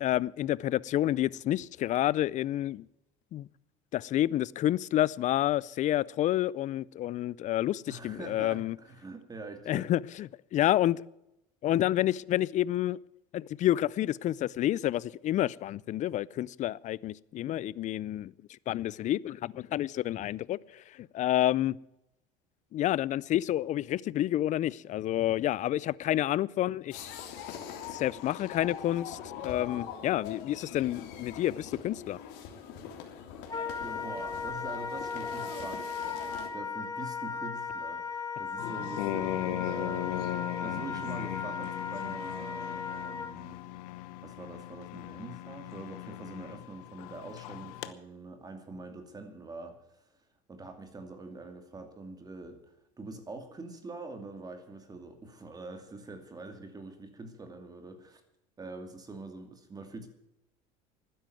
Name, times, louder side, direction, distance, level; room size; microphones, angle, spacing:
voice 1, 0.0-2.9 3.3-3.5 3.9-8.8 9.7-11.0 11.6-13.0 13.3-18.3 18.7-21.8 22.7-27.1 27.9-32.2, left 13 dB, 40° left, 0.5 m, -29 dB
voice 2, 7.9-9.9 33.8-36.2 36.5-43.6 44.2-58.2 58.6-60.1, right 3 dB, 20° right, 2.5 m, -44 dB
sound 1, 26.9-36.5, left 8 dB, 70° left, 3.2 m, -42 dB
Wind instrument woodwind instrument, 33.5-43.4, left 5 dB, 20° left, 1.9 m, -37 dB
sound 2, 38.6-47.9, left 14 dB, 90° left, 1.1 m, -38 dB
12.5 x 10.0 x 9.2 m
supercardioid pair, 110°, 19 cm